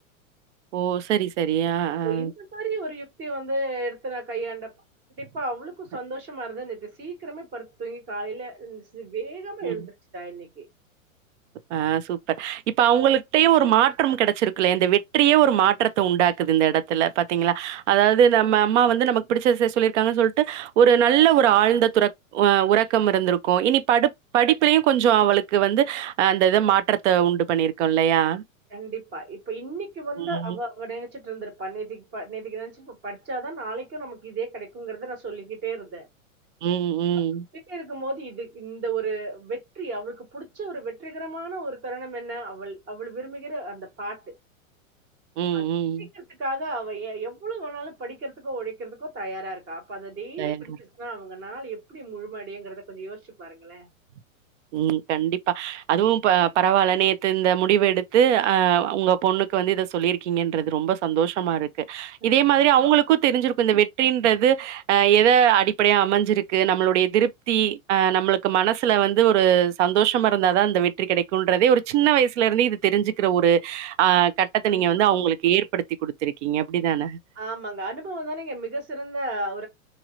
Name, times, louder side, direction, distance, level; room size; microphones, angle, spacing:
voice 1, 0.7-2.3 9.6-9.7 11.7-28.4 30.3-30.4 36.6-37.4 45.4-46.1 50.4-50.6 54.7-77.2, right 10 dB, 55° right, 0.5 m, -21 dB
voice 2, 2.0-4.8 5.2-10.7 28.7-36.1 37.7-44.4 45.5-45.6 46.0-53.9 62.2-62.4 74.7-75.1 77.4-79.7, right 2 dB, 25° right, 1.2 m, -34 dB
3.0 x 2.8 x 2.5 m
hypercardioid pair, 135°, 42 cm